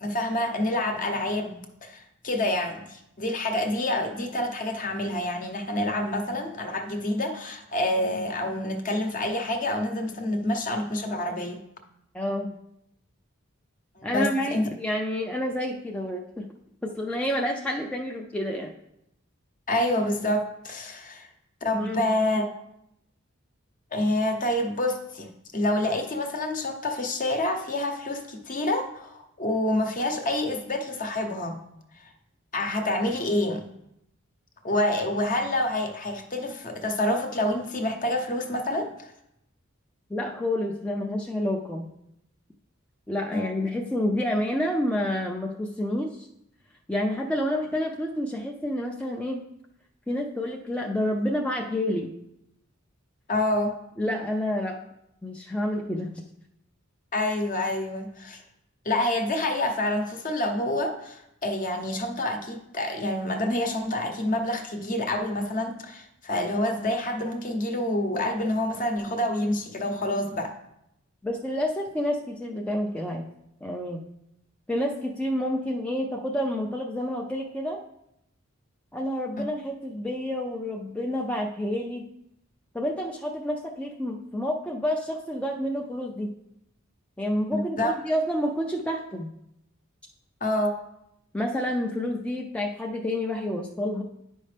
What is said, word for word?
فاهمة، نلعب ألعاب كده يعني. دي الحاجة دي دي ثلاث حاجات هعملها، يعني ان احنا نلعب مثلا ألعاب جديدة، آه، او نتكلم في اي حاجة، او ننزل مثلا نتمشى او نتمشى بالعربية. اه، انا بس انت. معاكي يعني، انا زي كده برضه. اصل ان هي ملهاش حل تاني غير كده يعني. ايوه بالظبط. طب مم. آه، آه، طيب بصي، لو لقيتي مثلا شنطة في الشارع فيها فلوس كتيرة وما فيهاش اي اثبات لصاحبها، هتعملي ايه؟ و- وهل لو هي- هيختلف تصرفك لو انت محتاجة فلوس مثلا؟ لا خالص، لا ملهاش علاقة. لا يعني بحس ان دي امانة ما ما تخصنيش. يعني حتى لو انا محتاجة فلوس مش هحس ان مثلا ايه، في ناس تقول لك لا ده ربنا بعتها لي. اه. لا انا لا، مش هعمل كده. ايوه ايوه. لا هي دي حقيقة فعلا، خصوصا لو هو آه، يعني شنطة أكيد، يعني ما دام هي شنطة أكيد مبلغ كبير قوي مثلا، فاللي هو ازاي حد ممكن يجيله قلب إن هو مثلا ياخدها ويمشي كده وخلاص بقى. بس للاسف في ناس كتير بتعمل كده عادي يعني. في ناس كتير ممكن ايه تاخدها من منطلق زي ما قلت لك كده، انا ربنا حاسس بيا وربنا بعتها لي. طب انت مش حاطط نفسك ليه في في موقف بقى الشخص اللي ضاعت منه الفلوس دي؟ يعني ممكن الفلوس دي بالظبط. اصلا ما تكونش بتاعته. اه. مثلا الفلوس دي بتاعت حد تاني راح يوصلها.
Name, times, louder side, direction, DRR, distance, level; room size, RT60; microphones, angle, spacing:
voice 1, 0.0-11.6 14.0-14.7 19.7-21.3 21.6-22.5 23.9-31.6 32.5-33.6 34.6-39.1 43.3-43.5 53.3-53.7 57.1-58.4 58.8-70.5 79.4-79.5 87.5-87.9 90.4-90.7, left 1 dB, 40° left, 5 dB, 0.9 m, -27 dB
voice 2, 12.1-12.6 14.0-16.5 16.8-18.7 21.7-22.1 40.1-41.9 43.1-46.3 46.9-49.4 50.1-52.1 54.0-54.8 55.2-56.2 71.2-73.2 73.6-74.0 74.7-77.8 78.9-82.1 82.7-86.3 87.2-89.3 91.3-94.0, left 1 dB, 5° left, 0 dB, 0.4 m, -29 dB
9.7 x 5.4 x 3.3 m, 0.82 s
head